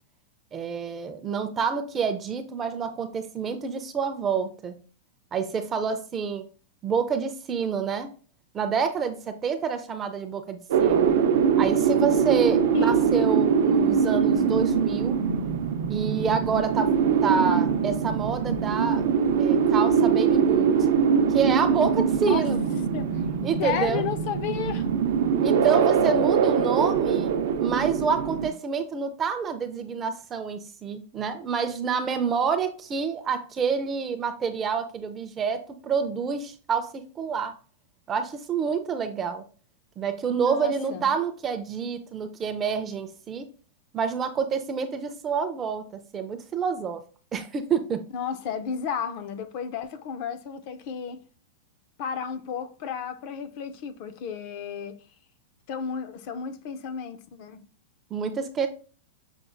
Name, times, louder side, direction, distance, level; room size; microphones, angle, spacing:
voice 1, 0.5-4.8 5.3-6.5 6.8-8.1 8.5-11.2 11.6-15.2 15.9-16.9 17.2-20.7 21.3-22.6 23.4-24.0 25.4-37.5 38.1-39.4 40.0-43.5 43.9-47.0 47.3-48.0 58.1-58.7, right 6 dB, 20° right, 0.4 m, -28 dB
Impending Storms, 10.7-28.5, right 7 dB, 75° right, 0.5 m, -23 dB
voice 2, 12.7-13.1 22.3-22.5 22.9-23.2 23.6-24.9 40.4-41.1 48.1-51.2 52.0-55.0 55.7-57.7, left 7 dB, 45° left, 0.4 m, -32 dB
6.0 x 2.3 x 2.5 m
supercardioid pair, 150°, 0 cm